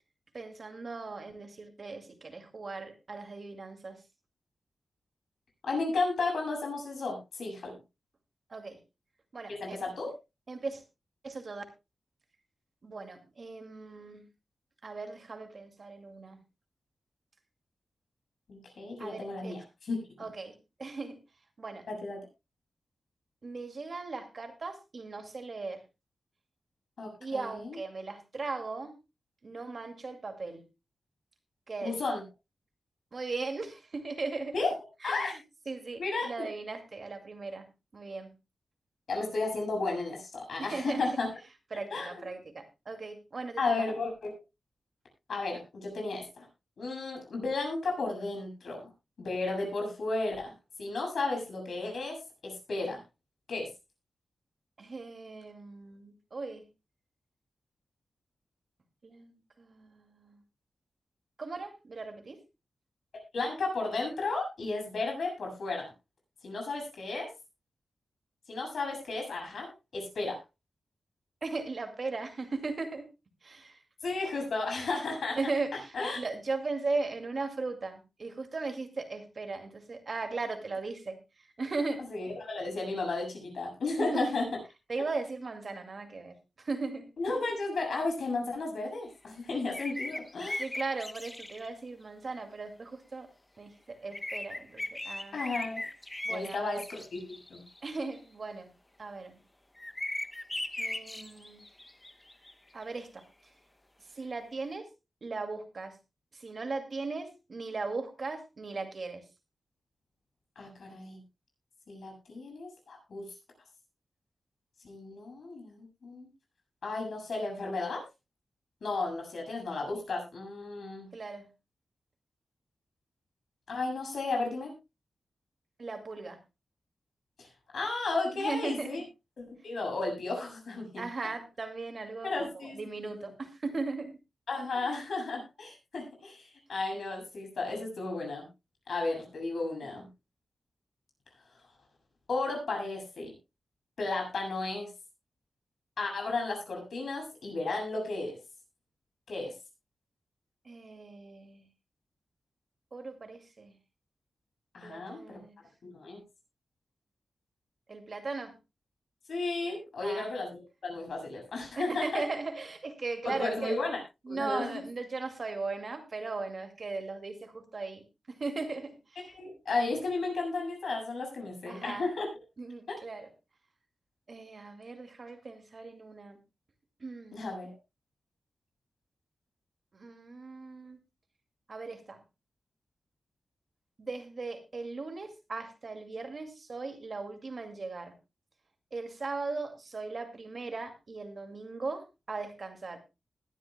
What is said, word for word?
pensando en decirte si querés jugar a las adivinanzas. Ay, me encanta cuando hacemos eso. Sí, jalo. Ok. Bueno, ¿quieres empezar tú? Empiezo todo. Bueno, eh, a ver, déjame pensar en una. Ok, ya ver, tengo la mía. Ok. Bueno. Date, date. Me llegan las cartas y no sé leer. Okay. Y aunque me las trago, no mancho el papel. ¿Qué es? Buzón. Muy bien. ¿Sí? Sí, sí, mira, la adivinaste a la primera. Muy bien. Ya me estoy haciendo buena en esto. Práctica, práctica. Ok, bueno. Te a ver, ¿por qué? A ver, yo tenía esta. Mm, blanca por dentro, verde por fuera. Si no sabes lo que es, espera. ¿Qué es? Eh, uy. Blanca. ¿Cómo era? ¿Me la repetís? Blanca por dentro y es verde por fuera. Si no sabes qué es, si no sabes qué es, ajá, espera. La pera. Sí, justo. Yo pensé en una fruta y justo me dijiste espera, entonces, ah, claro, te lo dice. Sí, eso me lo decía mi mamá de chiquita. Te iba a decir manzana, nada que ver. No manches, ah, es que hay manzanas verdes. Tenía sentido. Sí, claro, por eso te iba a decir manzana, pero después justo me dijiste espera, entonces, ah. Ah, bueno, estaba escuchando. Bueno, a ver. Um, a ver esto. Si la tienes, la buscas. Si no la tienes, ni la buscas, ni la quieres. Ah, caray. Si la tienes, la buscas. Si no, la... Ay, no sé, ¿la enfermedad? No, no, si la tienes, no la buscas. Mm. Claro. Ay, no sé, a ver, dime. La pulga. Ah, ok, sí. O el piojo también. Ajá, también algo sí, diminuto. Ajá. Ay, no, sí, está, esa estuvo buena. A ver, te digo una. Oro parece, plátano es. Abran las cortinas y verán lo que es. ¿Qué es? Eh, oro parece. Ajá, pero no es. ¿El plátano? Sí. Oye, creo que las están muy fáciles. Es que, claro. ¿Eres muy buena? No, no, yo no soy buena, pero bueno, es que los dice justo ahí. Ay, es que a mí me encantan esas, son las que me sé. Ajá. Claro. Eh, a ver, déjame pensar en una. A ver. Mm, a ver esta. Desde el lunes hasta el viernes soy la última en llegar. El sábado soy la primera y el domingo a descansar.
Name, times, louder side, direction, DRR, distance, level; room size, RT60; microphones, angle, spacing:
voice 1, 0.3-4.0 8.5-8.8 9.3-9.8 10.5-10.8 11.2-11.6 12.8-14.3 14.8-16.4 19.0-19.6 20.2-21.2 21.6-21.9 23.4-25.8 27.2-28.9 29.4-30.6 31.7-32.0 33.1-34.5 35.0-35.4 35.7-37.7 37.9-38.3 40.6-41.1 41.7-43.9 54.8-56.6 59.0-60.4 61.4-62.4 71.4-73.1 73.4-73.8 75.4-82.0 84.0-84.3 84.9-87.1 90.6-93.3 93.6-95.4 96.2-96.8 97.8-98.7 99.0-99.4 100.8-101.6 102.7-103.2 104.1-104.9 105.2-106.0 106.3-109.2 121.1-121.5 125.8-126.4 128.4-129.0 131.0-134.2 134.7-135.0 139.8-140.0 150.6-151.7 152.9-153.7 154.8-155.6 157.9-158.5 160.0-160.4 161.8-163.8 164.2-169.3 171.6-172.1 172.6-173.3 174.3-176.4 177.0-177.4 179.9-181.0 181.7-182.2 184.0-188.1 188.9-193.0, right 3 dB, 45° right, 6 dB, 2.2 m, -38 dB
voice 2, 5.6-7.8 9.6-10.1 18.5-20.0 21.9-22.2 27.0-27.8 31.8-32.2 34.5-34.7 35.0-35.3 36.0-36.5 39.1-41.3 41.9-42.1 43.6-44.4 45.3-46.5 46.8-48.9 49.2-50.5 50.8-53.0 53.5-53.7 63.3-65.9 66.4-67.3 68.5-70.4 74.0-75.4 75.9-76.2 82.1-84.4 85.0-85.1 87.2-90.6 95.3-95.8 96.3-97.6 110.6-111.2 111.9-113.3 114.8-116.3 116.8-118.0 118.8-121.1 123.7-124.7 127.4-127.5 127.7-129.0 129.4-131.0 132.2-132.8 134.5-138.5 138.9-140.1 142.3-143.3 144.0-144.9 146.0-148.4 149.3-149.5 154.7-155.4 155.8-156.2 159.3-162.2 163.2-164.0 164.3-164.8 169.4-172.3 172.9-173.0 177.3-177.7, left 3 dB, 75° left, 1 dB, 7.1 m, -34 dB
sound 1, 89.7-91.7 94.1-98.1 99.8-102.5 102.8-102.9, left 1 dB, 15° left, 0.9 m, -38 dB
20.5 x 11.5 x 2.2 m, 0.26 s
wide cardioid pair, 125°, 0 cm